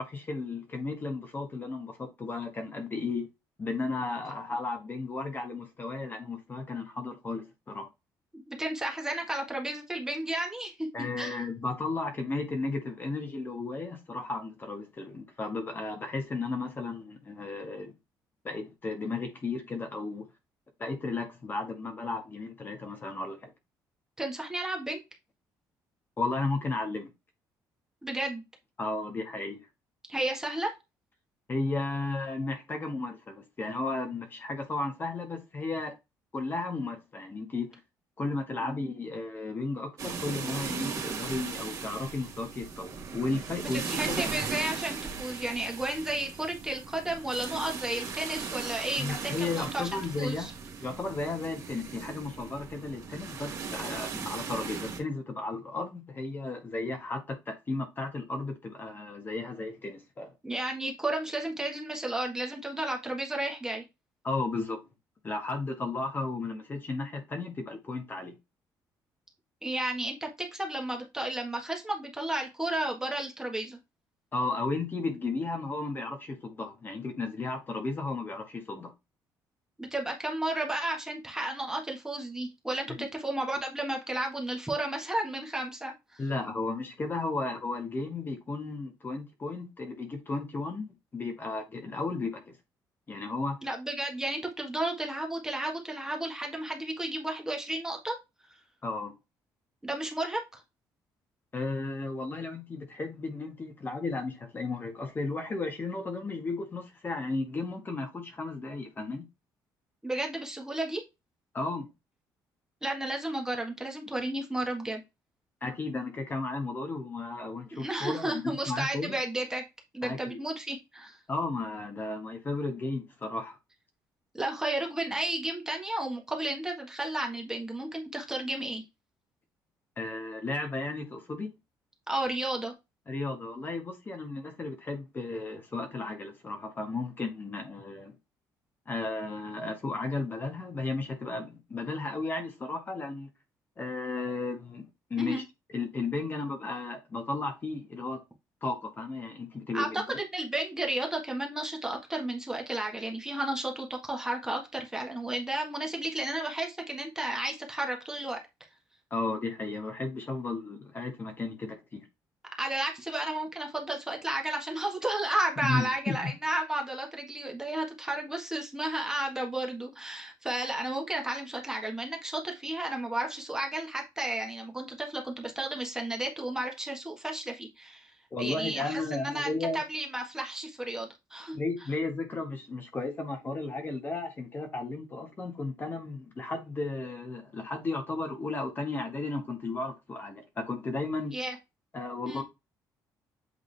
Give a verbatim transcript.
تعرفيش ال- كمية الانبساط اللي أنا انبسطته بقى كان قد إيه بإن أنا هلعب بينج وأرجع لمستواي، لأن مستواي كان انحدر خالص الصراحة. بتنسى احزانك على ترابيزة البنج يعني؟ أه بطلع كمية النيجاتيف انرجي اللي جوايا الصراحة عند ترابيزة البنج، فببقى بحس إن أنا مثلا أه بقيت دماغي كلير كده، أو بقيت ريلاكس بعد ما بلعب جيمين تلاتة مثلا ولا حاجة. تنصحني العب بنج؟ والله أنا ممكن أعلمك. بجد؟ اه دي حقيقة. هي سهلة؟ هي محتاجة ممارسة بس، يعني هو مفيش حاجة طبعا سهلة، بس هي كلها ممارسة. يعني انت كل ما تلعبي آه، بينج أكتر كل ما انت تقدري أو تعرفي مستواك يتطور. والفرق بتتحسب ازاي عشان تفوز؟ يعني اجوان زي كرة القدم ولا نقط زي التنس ولا ايه؟ محتاج كام هي نقطة عشان يعتبر زيها تفوز؟ يعتبر زيها زي التنس، هي حاجة مصغرة كده للتنس بس على على ترابيزة. التنس بتبقى على الأرض، هي زيها، حتى التقسيمة بتاعة الأرض بتبقى زيها زي التنس. ف يعني الكرة مش لازم تلمس الارض، لازم تفضل على الترابيزة رايح جاي؟ اه بالظبط، لو حد طلعها وما لمستش الناحية التانية بتبقى البوينت عليه. يعني انت بتكسب لما بت... لما خصمك بيطلع الكرة بره الترابيزة؟ اه او انتي بتجيبيها ما هو ما بيعرفش يصدها، يعني انتي بتنزليها على الترابيزة هو ما بيعرفش يصدها. بتبقى كام مرة بقى عشان تحقق نقاط الفوز دي؟ ولا انتوا بتتفقوا مع بعض قبل ما بتلعبوا ان الفورة مثلا من خمسة؟ لا هو مش كده، هو هو الجيم بيكون عشرين بوينت، اللي بيجيب واحد وعشرين بيبقى ك- الأول بيبقى كسب. يعني هو لا بجد؟ يعني انتوا بتفضلوا تلعبوا تلعبوا تلعبوا لحد ما حد فيكم يجيب واحد وعشرين نقطة؟ اه ده مش مرهق؟ آه، والله لو انتي بتحبي ان انتي تلعبي لا مش هتلاقيه مرهق، اصل ال واحد وعشرين نقطة دول مش بيجوا في نص ساعة، يعني الجيم ممكن ما ياخدش خمس دقايق، فاهماني؟ بجد بالسهولة دي؟ اه لا انا لازم اجرب، انت لازم توريني في مرة بجد. اكيد انا كده كده معايا الموضوع وما- ونشوف كورة وندوس معايا مستعد كورة. بعدتك؟ ده انت اكيد. بتموت فيه. اه ما ده ماي فيفورت جيم الصراحة. لو خيروك بين اي جيم تانية ومقابل ان انت تتخلى عن البنج، ممكن تختار جيم ايه؟ آه لعبة يعني تقصدي؟ اه رياضة. رياضة. والله بصي أنا من الناس اللي بتحب آه، سواقة العجل الصراحة، فممكن آه آه أسوق عجل بدلها. هي مش هتبقى بدلها قوي يعني الصراحة، لأن آه مش ال- البنج أنا ببقى بطلع فيه اللي هو طاقة، فاهمة؟ يعني أنت بتبقي اعتقد بتجري. ان البنج رياضة كمان نشطة اكتر من سواقة العجل، يعني فيها نشاط وطاقة وحركة اكتر فعلا، وده مناسب ليك لان انا بحسك ان انت عايز تتحرك طول الوقت. اه دي حقيقة، ما بحبش أفضل قاعد في مكاني كده كتير. على العكس بقى، انا ممكن افضل سواقة العجل عشان هفضل قاعدة على العجل، اي نعم عضلات رجلي وايديا هتتحرك بس اسمها قاعدة برضو. فلا انا ممكن اتعلم سواقة العجل بما انك شاطر فيها. انا ما بعرفش اسوق عجل حتى، يعني لما كنت طفلة كنت بستخدم السندات وما عرفتش اسوق، فاشلة فيه. والله يعني ده أنا حاسة ان انا انا ليا اتكتب لي ما افلحش في رياضة. ليه ليه ذكرى مش مش كويسة مع حوار العجل ده، عشان كده اتعلمته أصلا. كنت أنا م- لحد لحد يعتبر أولى أو تانية إعدادي أنا ما كنتش بعرف أسوق عجل، فكنت دايما ياه. آه والله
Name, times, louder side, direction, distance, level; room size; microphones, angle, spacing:
voice 1, 0.0-3.3 3.6-7.9 10.9-17.9 18.4-20.3 20.8-23.5 26.2-27.1 28.8-29.6 31.5-35.9 36.3-37.8 38.2-44.3 49.0-50.5 50.8-60.3 64.2-64.9 65.2-68.4 74.3-78.9 82.9-83.1 86.2-92.5 93.1-93.6 98.8-99.1 101.5-109.2 111.5-111.9 115.6-119.2 120.0-120.4 121.3-123.6 130.0-131.5 133.1-138.1 138.9-143.3 143.8-145.4 145.7-148.2 148.6-150.2 159.1-162.1 165.6-166.3 178.3-179.8 181.5-191.3 191.9-192.4, left 3 dB, 25° left, 1.6 m, -34 dB
voice 2, 8.3-10.9 11.2-11.4 24.2-25.0 28.0-28.4 30.1-30.7 38.6-38.7 43.7-50.5 60.4-63.8 69.6-73.8 79.8-86.2 93.6-98.2 99.8-100.6 110.0-111.0 112.8-115.0 117.7-119.6 119.9-121.2 124.3-128.8 132.1-132.7 145.2-145.4 149.7-158.4 162.6-181.6 191.3-191.5 192.2-192.4, right 1 dB, 5° right, 1.6 m, -33 dB
sound 1, 40.0-55.0, right 5 dB, 45° right, 2.0 m, -38 dB
8.2 x 3.7 x 3.4 m
cardioid pair, 125°, 8 cm